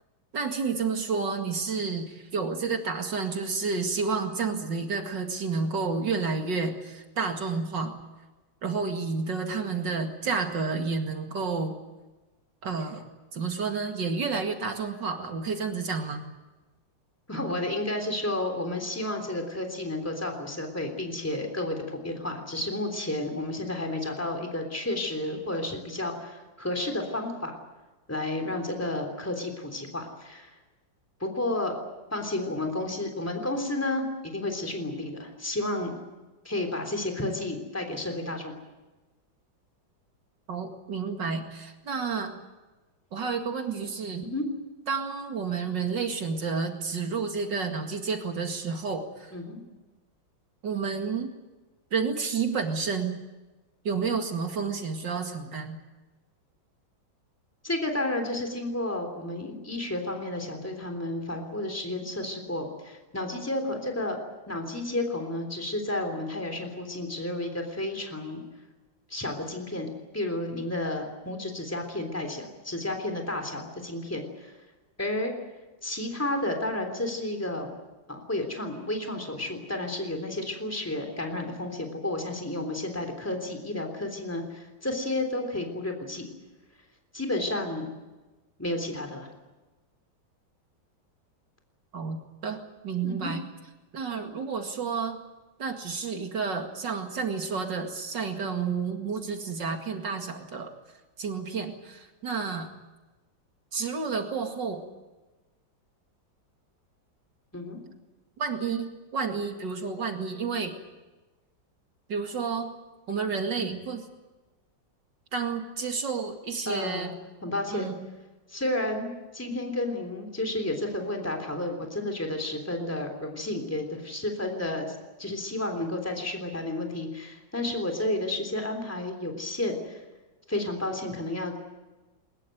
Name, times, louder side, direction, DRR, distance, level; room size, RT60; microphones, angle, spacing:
voice 1, 0.3-7.9 8.6-11.8 12.6-13.0 13.3-16.3 40.5-42.4 43.1-44.2 44.9-49.3 50.6-51.3 51.9-53.2 53.8-55.8 91.9-93.5 93.9-95.2 95.6-100.7 101.2-102.7 103.7-104.8 108.4-110.8 112.1-112.7 113.1-114.1 115.3-117.1 117.7-118.1, right 5 dB, 65° right, 4 dB, 2.8 m, -30 dB
voice 2, 17.3-27.6 28.1-30.5 31.2-31.8 32.1-35.9 36.4-38.5 44.2-44.4 49.3-49.6 57.6-64.2 64.5-68.4 69.1-74.5 75.0-75.3 75.8-77.7 78.1-86.3 87.1-87.9 88.6-89.3 93.0-93.3 107.5-107.8 116.7-117.1 117.4-117.9 118.5-130.0 130.5-131.6, left 1 dB, 5° left, 3 dB, 3.3 m, -31 dB
22.0 x 20.5 x 9.3 m, 1.2 s
omnidirectional pair, 2.1 m